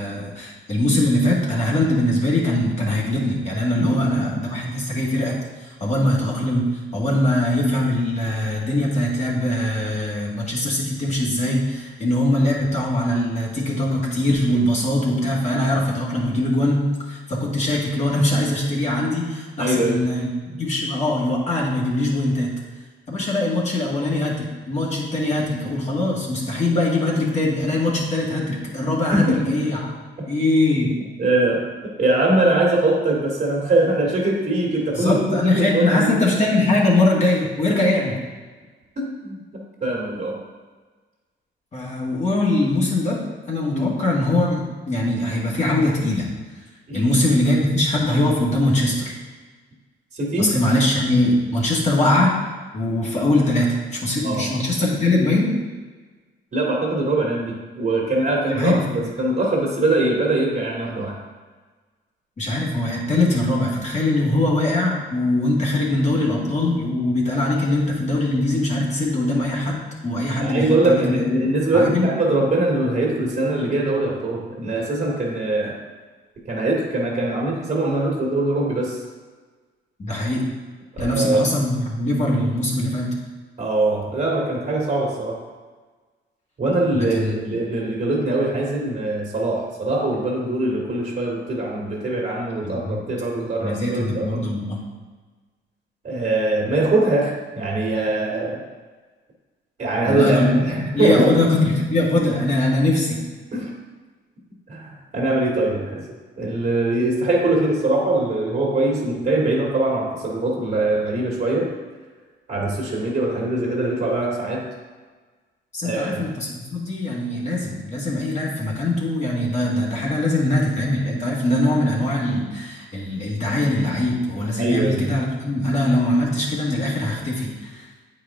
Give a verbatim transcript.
الموسم اللي فات انا هالاند بالنسبه لي كان كان هيجلبني، يعني انا اللي هو انا ده واحد لسه جاي فرقه، عقبال ما يتاقلم، عقبال ما يفهم ال- الدنيا بتاعت لعب آه، مانشستر سيتي بتمشي ازاي، ان هم اللعب بتاعهم على التيكي تاكا كتير والباصات وبتاع، فانا هيعرف يتاقلم ويجيب اجوان. فكنت شاكك اللي هو انا مش عايز اشتريه عندي احسن ايوه ما يجيبش اه يوقعني ما يجيبليش بوينتات. يا باشا الاقي الماتش الاولاني هاتريك، الماتش التاني هاتريك، اقول خلاص مستحيل بقى يجيب هاتريك تاني، الاقي الماتش التالت هاتريك، الرابع هاتريك، ايه يا عم ايه. آه، يا عم انا عايز احطك، بس انا خايف، انا شاكك فيك انت كل بالظبط، انا كل خايف، انا حاسس ان انت مش تعمل حاجه المره الجايه ويرجع يعمل. فاهمك اه. فهو الموسم ده انا مم. متوقع ان هو يعني هيبقى فيه عمله تقيله. الموسم اللي جاي مفيش حد هيقف قدام مانشستر. اصل سيتي. معلش يعني مانشستر واقعه وفي اول ثلاثه، مش مصير، مش اه مانشستر الثالث باين. لا بعتقد الرابع الايام دي، وكان كان مش عارف، متاخر، بس كان متاخر بس بدا ي- بدا يرجع يعني واحده واحده. مش عارف هو يا الثالث يا الرابع، فتخيل ان هو واقع وانت خارج من دوري الابطال وبيتقال عليك ان انت في الدوري الانجليزي مش عارف تسد قدام اي حد، واي انا حد عايز اقول بيحط لك عليك ان إن الناس دلوقتي عامل. بتحمد ربنا انه هيدخل السنه اللي جايه دوري ابطال، ان اساسا كان كان هيدخل، كان كان عاملين حسابهم انه هيدخل الدوري الاوروبي بس. ده حقيقي، ده نفس اللي اه. حصل مع ليفر الموسم اللي فات. آه، لا لا كانت حاجه صعبه الصراحه. وانا اللي, لكن اللي اللي جلطني قوي حازم، آه، صلاح صلاح والبالون دور اللي كل شويه بتبعد بتبعد عنه وتقرب، تبعد انا وتقرب، زهقت تبعد منه وتقرب. برضه والله. آه ما ياخدها يا اخي يعني، آه يعني هذا والله انا يعني. ليه ياخدها ليه ياخدها، انا انا نفسي. هنعمل ايه طيب يا حازم؟ اللي يستحق كل خير الصراحه، اللي هو كويس ومجتهد، بعيدا طبعا عن تصرفاته الغريبه شويه على السوشيال ميديا والحاجات اللي زي كده اللي يطلع بقى ساعات. بس انت عارف ان آه التصرفات دي يعني لازم لازم اي لاعب في مكانته، يعني ده ده, ده حاجه لازم انها تتعمل. انت عارف ان ده نوع من انواع ال- ال- الدعايه للعيب، هو لازم ايوه يعمل كده علشان انا لو ما عملتش كده من الاخر هختفي.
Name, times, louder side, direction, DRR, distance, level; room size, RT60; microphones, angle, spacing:
voice 1, 0.0-22.5 23.1-29.9 30.3-31.0 34.9-38.2 41.7-44.6 44.9-46.3 46.9-49.1 50.4-52.3 52.7-55.5 58.5-59.0 62.4-72.1 80.0-80.5 81.0-83.1 86.9-87.6 92.6-93.0 93.6-94.8 100.0-103.2 115.7-127.9, left 1 dB, 35° left, -4 dB, 1.9 m, -22 dB
voice 2, 3.8-4.2 19.6-20.1 29.1-29.6 31.2-36.2 39.0-39.4 39.8-40.4 43.7-44.0 46.9-47.1 50.1-50.6 54.2-54.5 56.5-61.2 70.4-75.8 76.5-79.0 80.9-81.5 83.6-85.4 86.6-94.4 96.0-98.6 99.8-101.5 103.5-103.7 104.7-111.7 112.5-114.7 115.8-116.2 124.6-125.1, right 2 dB, 40° right, -4 dB, 2.0 m, -22 dB
8.5 x 4.9 x 3.7 m, 1.4 s
cardioid pair, 90°, 20 cm